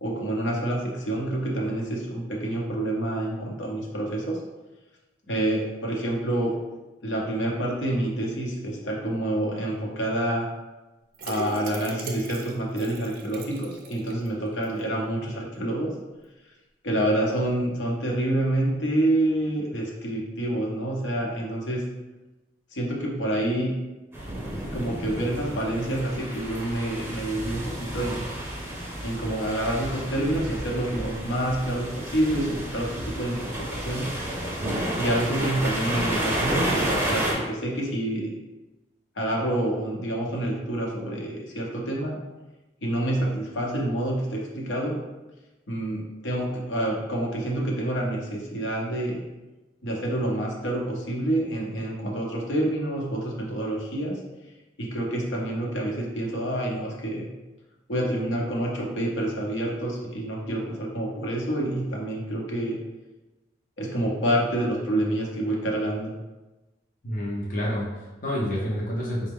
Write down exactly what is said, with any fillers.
o como en una sola sección. Creo que también ese es un pequeño problema en cuanto a mis procesos. Eh, por ejemplo, la primera parte de mi tesis está como enfocada al análisis de ciertos materiales arqueológicos, y entonces me toca leer a muchos arqueólogos, que la verdad son son terriblemente descriptivos, ¿no? O sea, entonces siento que por ahí como que ver esas falencias hace que yo me me desvíe un poquito en en como agarrar esos términos y hacerlos lo más claros posibles, y buscar otro tipo de información. Y a veces eso también me desgasta, porque sé que si agarro, digamos, una lectura sobre cierto tema y no me satisface el modo que está explicado, mm, tengo que, ah, como que siento que tengo la necesidad de de hacerlo lo más claro posible en en cuanto a otros términos, u otras metodologías, y creo que es también lo que a veces pienso: "Ay, no, es que voy a terminar con ocho papers abiertos y no quiero pasar como por eso", y también creo que es como parte de los problemillas que voy cargando. Mm, claro. No, y al final de cuentas, pues,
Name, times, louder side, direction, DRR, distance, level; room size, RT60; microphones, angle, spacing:
voice 1, 0.0-4.4 5.3-6.5 7.0-10.5 11.2-15.9 16.8-21.8 22.7-23.7 24.7-28.2 29.0-34.1 35.0-38.3 39.2-42.2 42.8-45.0 45.7-49.2 49.8-54.1 54.8-57.3 57.9-62.8 63.8-66.1, right 1 dB, 75° left, -2 dB, 0.8 m, -27 dB
sound 1, 11.1-14.3 14.6-14.7 15.0-15.1, right 3 dB, 50° right, 0.4 m, -38 dB
sound 2, 24.1-37.3, right 1 dB, 15° right, 0.7 m, -31 dB
voice 2, 67.0-69.3, equal, 45° left, -5 dB, 0.6 m, -29 dB
4.2 x 2.1 x 3.5 m, 1.1 s
head